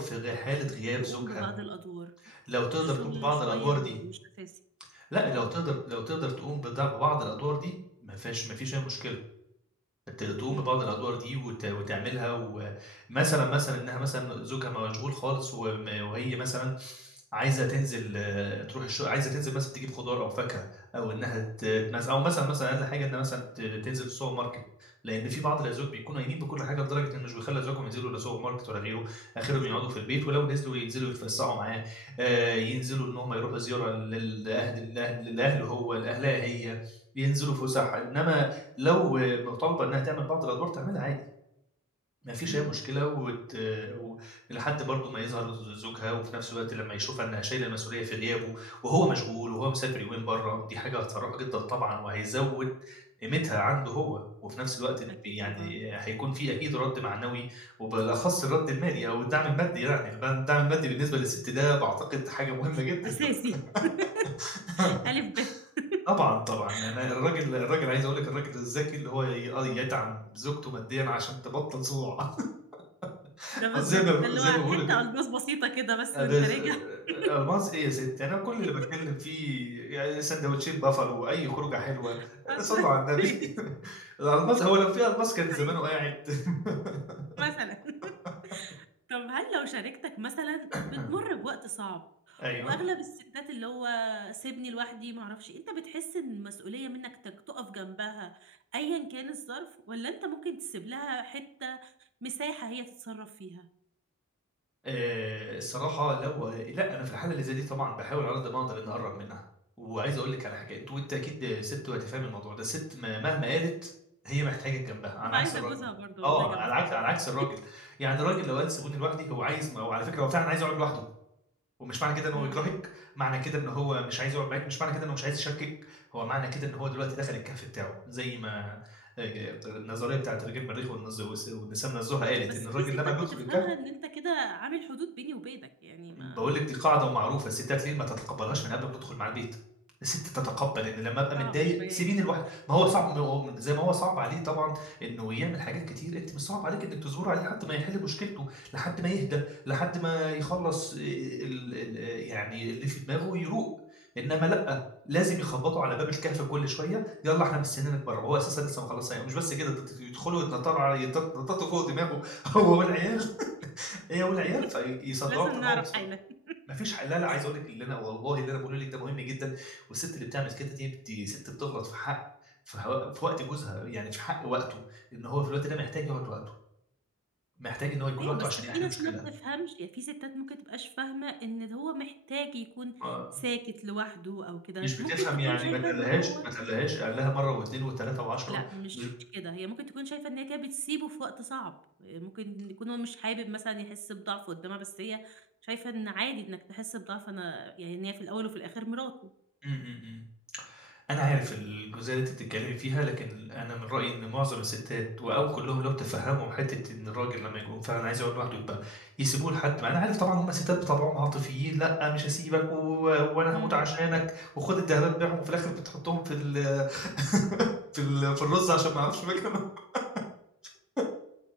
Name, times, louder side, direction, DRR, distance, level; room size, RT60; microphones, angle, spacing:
voice 1, 0.0-1.5 2.2-4.0 4.9-7.7 8.0-9.2 10.2-24.5 24.8-41.1 42.2-63.1 64.4-64.9 65.4-65.5 66.1-71.4 71.7-72.3 73.4-74.8 76.1-83.3 83.8-86.7 90.7-91.1 92.4-92.8 104.8-109.4 109.8-113.9 114.2-115.7 116.2-117.5 118.0-121.0 121.8-133.6 136.2-139.4 140.0-140.2 140.4-153.7 153.9-154.8 155.1-163.3 163.8-165.8 166.8-172.2 172.7-176.4 177.6-179.2 183.0-183.3 184.8-188.6 188.9-189.1 199.6-200.2 200.6-202.2 202.5-217.7 217.9-219.6 221.0-221.1, equal, 5° right, -3 dB, 1.9 m, -30 dB
voice 2, 1.0-2.1 2.8-4.5 5.3-5.5 10.5-10.7 29.5-29.8 42.5-42.7 55.3-55.8 63.0-64.3 64.8-66.1 66.7-67.1 73.5-76.8 77.1-77.4 78.6-79.1 82.0-82.9 83.2-83.6 84.3-84.4 85.4-85.8 87.4-101.9 102.2-103.7 115.2-116.7 117.4-117.5 122.3-122.6 132.8-136.5 141.4-142.1 165.3-166.2 166.5-166.6 178.2-183.1 183.4-186.5 188.5-191.7 192.0-195.4 195.7-199.3 213.5-213.8, right 5 dB, 60° right, 10 dB, 0.7 m, -35 dB
9.7 x 3.6 x 5.3 m, 0.75 s
head